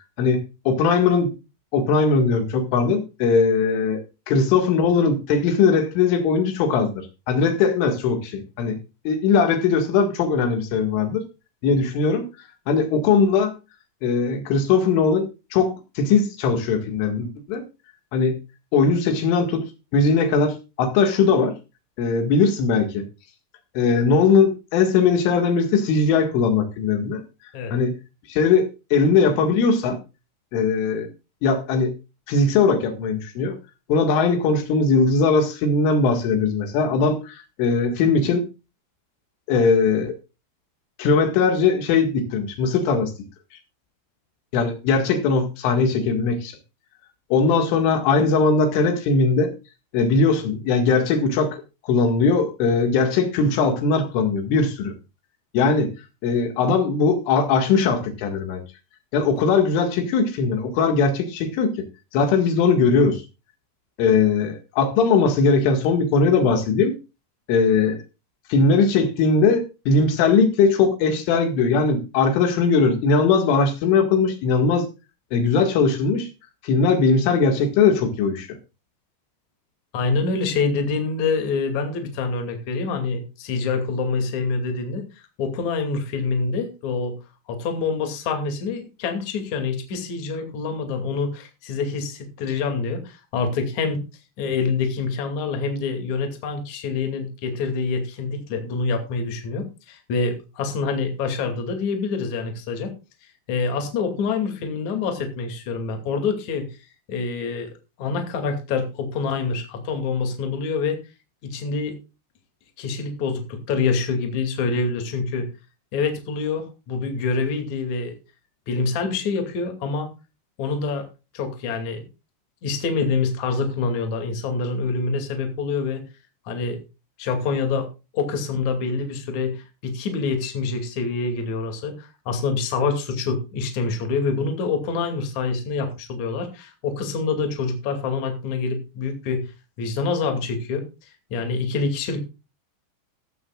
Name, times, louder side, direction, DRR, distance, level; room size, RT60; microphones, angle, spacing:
voice 1, 0.2-1.3 1.7-4.0 4.3-6.9 7.3-8.8 9.1-11.2 11.6-12.3 12.7-13.5 14.0-17.6 18.1-18.4 18.7-19.6 19.9-21.5 22.0-23.0 23.8-27.2 27.7-27.9 28.3-30.0 30.5-31.1 31.4-31.9 32.3-33.6 33.9-38.4 39.5-40.1 41.0-43.1 44.5-46.6 47.3-49.5 49.9-54.9 55.5-55.9 56.2-58.6 59.1-61.8 62.1-63.2 64.0-66.9 67.5-68.0 68.5-74.9 75.3-76.3 76.6-78.6, left 4 dB, 80° left, 6 dB, 4.4 m, -20 dB
voice 2, 79.9-87.2 87.5-94.0 94.4-102.9 103.5-106.8 107.1-107.7 108.0-111.0 111.4-111.9 112.8-115.5 115.9-118.2 118.7-120.1 120.6-121.1 121.3-122.1 122.6-126.0 126.5-126.8 127.2-127.9 128.1-139.5 139.8-140.9 141.3-142.3, left 4 dB, 45° left, 5 dB, 3.2 m, -26 dB
15.0 x 14.5 x 2.4 m, 0.29 s
omnidirectional pair, 5.6 m